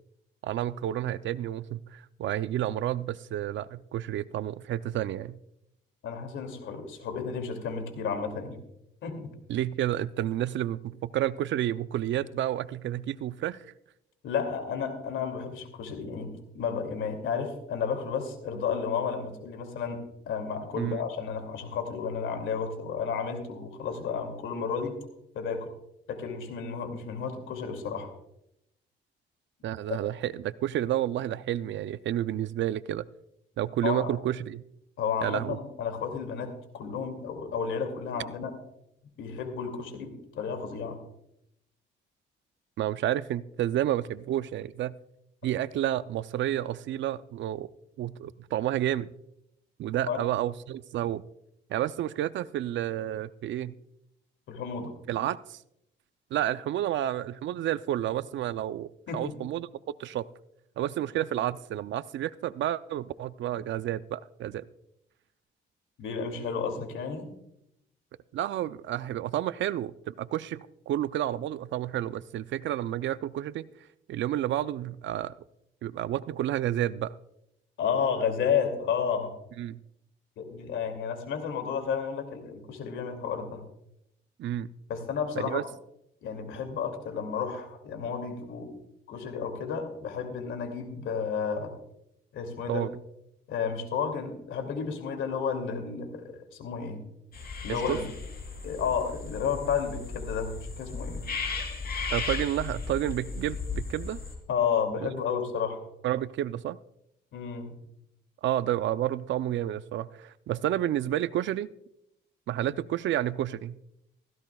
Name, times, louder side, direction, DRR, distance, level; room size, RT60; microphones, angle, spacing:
voice 1, 0.4-5.4 9.5-13.6 20.8-21.0 29.6-33.1 33.6-34.6 35.2-35.6 42.8-44.9 45.4-47.7 48.0-49.1 49.8-51.2 51.7-53.7 55.1-55.6 56.3-59.7 60.0-60.3 60.8-64.6 68.3-73.7 74.1-75.3 75.8-77.1 79.6-79.8 84.4-84.7 85.4-85.6 92.7-93.0 97.7-98.0 102.1-104.2 105.0-105.1 106.0-106.8 108.4-111.7 112.5-113.8, right 12 dB, 70° right, 16 dB, 0.5 m, -30 dB
voice 2, 6.0-8.6 9.0-9.3 14.2-25.0 25.3-25.7 26.1-28.1 33.8-34.1 35.0-38.6 39.2-41.0 50.1-50.2 54.5-54.9 59.1-59.3 66.0-67.3 77.8-79.3 80.4-83.6 84.9-85.7 86.2-88.7 89.1-91.7 92.3-92.9 93.5-97.0 97.6-98.1 98.6-101.2 104.5-105.8 107.3-107.7, left 6 dB, 80° left, 6 dB, 2.5 m, -32 dB
sound 1, 97.3-104.3, left 4 dB, 50° left, 3.3 m, -36 dB
16.0 x 15.5 x 2.3 m, 0.80 s
cardioid pair, 90°, 20 cm